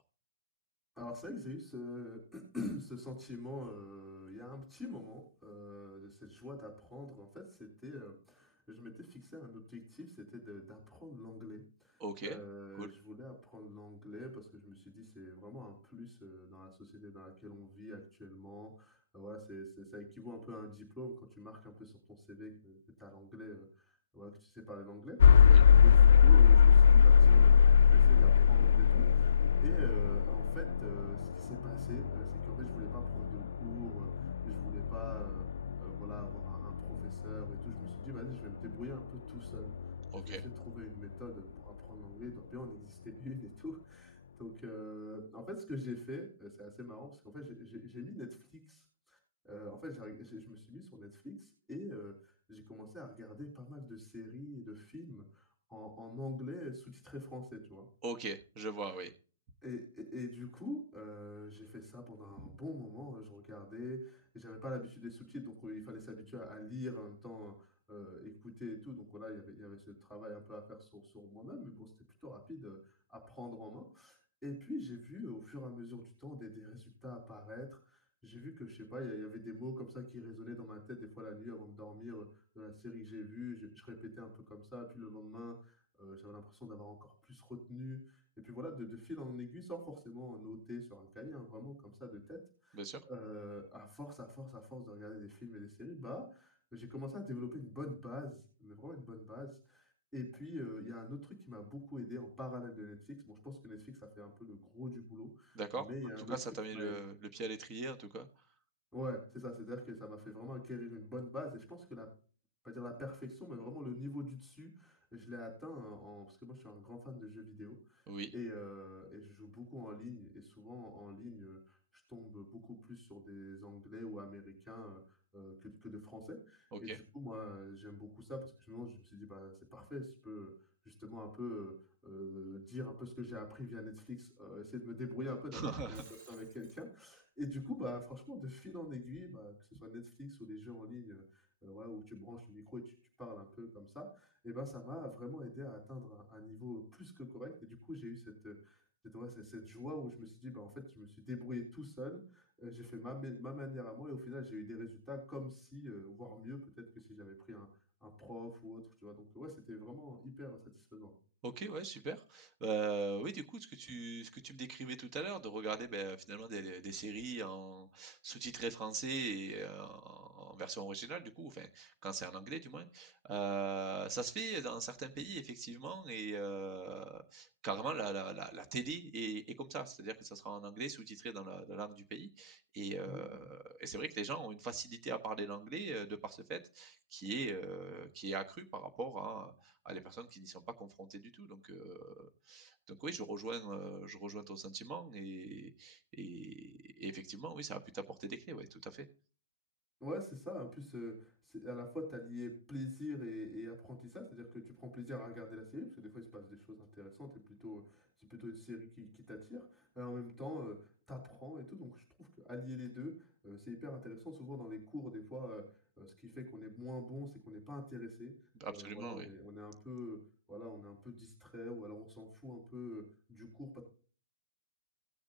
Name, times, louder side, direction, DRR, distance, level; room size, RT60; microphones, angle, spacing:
voice 1, 1.0-23.7 24.1-35.5 35.8-39.7 40.1-40.4 40.7-49.2 49.4-57.9 59.6-71.9 72.2-72.8 73.1-82.3 82.5-92.8 93.1-106.4 106.7-106.9 108.9-112.1 112.6-118.0 118.3-121.8 122.1-125.0 125.3-130.5 130.9-131.7 132.0-136.0 136.3-148.8 149.1-156.6 157.0-157.7 158.0-161.2 183.0-183.5 200.0-215.6 216.0-218.3 218.7-220.2 220.5-223.8, left 1 dB, ahead, -2 dB, 3.7 m, -46 dB
voice 2, 12.0-12.4 12.8-12.9 25.5-25.6 40.1-40.4 58.0-59.1 62.4-62.5 92.7-93.0 105.5-105.9 106.3-108.3 118.1-118.3 126.7-127.0 135.5-136.0 161.4-199.1 218.6-219.3, right 3 dB, 20° right, 10 dB, 1.2 m, -42 dB
sound 1, 25.2-41.1, left 7 dB, 70° left, 0.4 m, -24 dB
Shatter, 135.9-136.8, right 3 dB, 40° right, 4.6 m, -59 dB
17.5 x 6.9 x 2.7 m, 0.38 s
hypercardioid pair, 170°, 0 cm